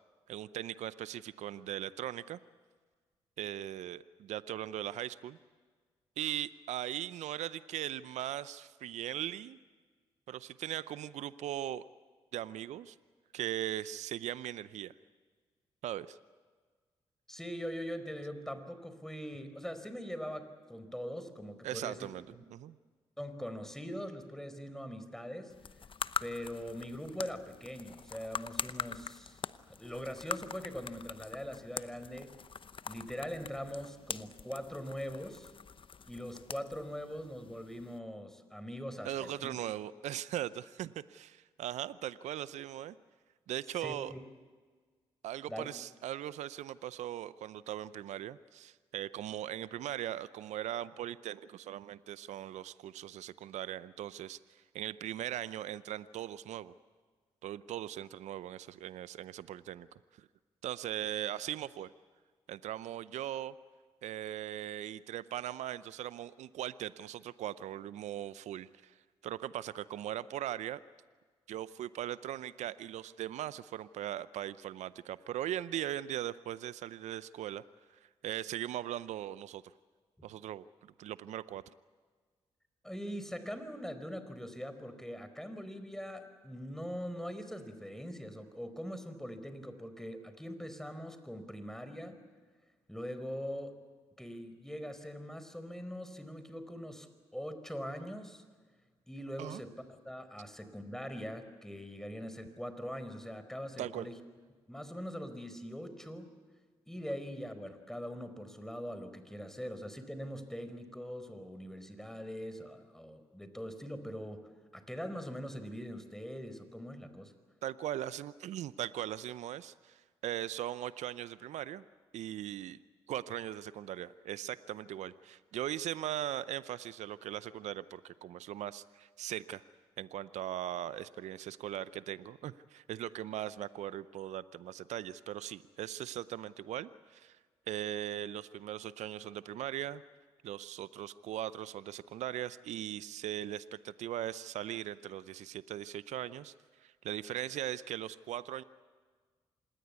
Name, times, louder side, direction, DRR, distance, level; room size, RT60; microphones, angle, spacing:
voice 1, 0.3-2.4 3.4-5.4 6.2-9.6 10.3-11.8 12.3-13.0 13.3-14.9 15.8-16.2 21.6-22.8 39.0-43.0 43.5-44.1 45.2-56.7 57.4-59.9 60.2-60.3 60.6-61.9 62.5-63.5 64.0-68.9 69.2-70.8 71.5-77.6 78.2-79.6 80.2-81.7 99.4-99.6 103.8-104.1 117.6-121.8 122.1-122.8 123.1-129.6 130.0-137.4 137.7-140.0 140.4-146.5 146.8-148.6, right 12 dB, 70° right, 17 dB, 0.6 m, -39 dB
voice 2, 17.3-22.1 23.2-25.5 26.2-29.4 29.8-32.3 32.8-35.5 36.1-39.6 43.8-44.2 45.5-45.7 80.2-80.3 82.8-92.2 92.9-93.7 94.2-98.4 99.1-104.2 104.7-106.3 106.9-117.3, equal, 5° left, 10 dB, 4.5 m, -42 dB
sound 1, 25.5-38.0, left 6 dB, 45° left, 0.9 m, -43 dB
26.5 x 20.5 x 8.3 m, 1.5 s
hypercardioid pair, 40°, 12 cm